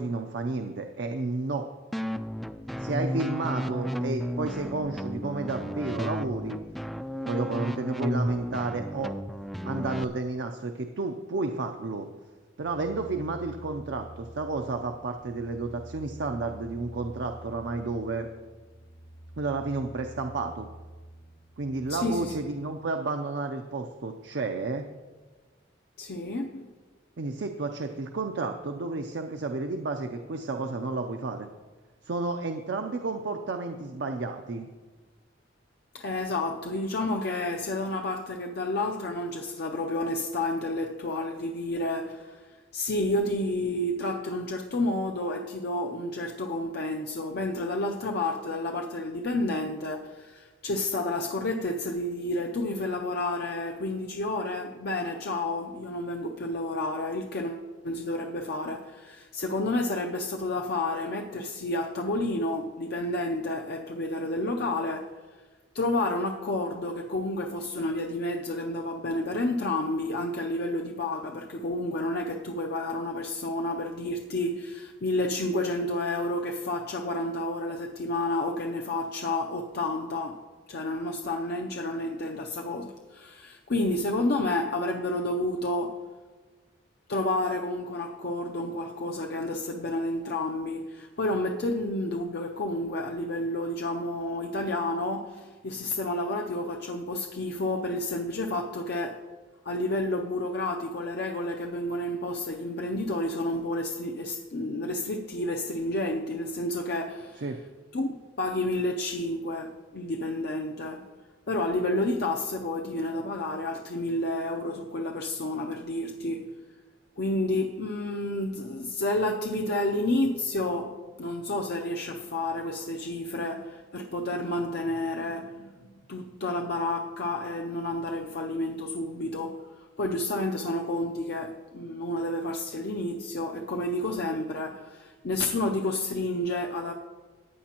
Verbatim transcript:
non fa niente, e no. Se hai filmato e poi sei conscio di come davvero lavori, poi dopo non te ne puoi lamentare o andandotene in asso, perché tu puoi farlo, però avendo firmato il contratto, sta cosa fa parte delle dotazioni standard di un contratto oramai, dove alla fine è un prestampato, quindi la sì, voce sì. di non puoi abbandonare il posto c'è. Sì. Quindi se tu accetti il contratto dovresti anche sapere di base che questa cosa non la puoi fare. Sono entrambi comportamenti sbagliati. Eh, esatto, diciamo che sia da una parte che dall'altra non c'è stata proprio onestà intellettuale di dire sì, io ti tratto in un certo modo e ti do un certo compenso, mentre dall'altra parte, dalla parte del dipendente, c'è stata la scorrettezza di dire tu mi fai lavorare quindici ore, bene, ciao, io non vengo più a lavorare, il che non si dovrebbe fare. Secondo me sarebbe stato da fare mettersi a tavolino, dipendente e proprietario del locale, trovare un accordo che comunque fosse una via di mezzo che andava bene per entrambi, anche a livello di paga, perché comunque non è che tu puoi pagare una persona per dirti millecinquecento euro che faccia quaranta ore alla settimana o che ne faccia ottanta, cioè non sta né in cielo né in tenda sta cosa. Quindi secondo me avrebbero dovuto trovare comunque un accordo, un qualcosa che andasse bene ad entrambi. Poi non metto in dubbio che comunque a livello, diciamo, italiano il sistema lavorativo faccia un po' schifo, per il semplice fatto che a livello burocratico le regole che vengono imposte agli imprenditori sono un po' restri- restrittive e stringenti, nel senso che sì. tu paghi millecinquecento il dipendente, però a livello di tasse poi ti viene da pagare altri mille euro su quella persona, per dirti. Quindi mh, se l'attività è all'inizio, non so se riesce a fare queste cifre per poter mantenere tutta la baracca e non andare in fallimento subito. Poi giustamente sono conti che uno deve farsi all'inizio, e come dico sempre, nessuno ti costringe ad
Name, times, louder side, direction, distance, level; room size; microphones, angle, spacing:
voice 1, 0.0-1.6 2.8-6.6 7.3-9.2 9.6-12.1 12.6-18.3 19.4-20.7 21.6-24.9 27.2-31.5 32.0-34.7 107.4-107.6, right 3 dB, 70° right, 0.6 m, -31 dB
sound 1, 1.9-10.0, equal, ahead, 0.3 m, -33 dB
sound 2, 12.6-22.4, right 1 dB, 85° left, 3.2 m, -47 dB
voice 2, 21.9-22.4 26.0-26.7 35.9-42.4 42.7-65.2 65.7-80.4 80.7-86.1 87.1-99.2 99.6-107.4 107.9-111.1 111.5-116.6 117.2-136.9, left 1 dB, 60° left, 0.6 m, -30 dB
15.0 x 9.2 x 2.9 m
head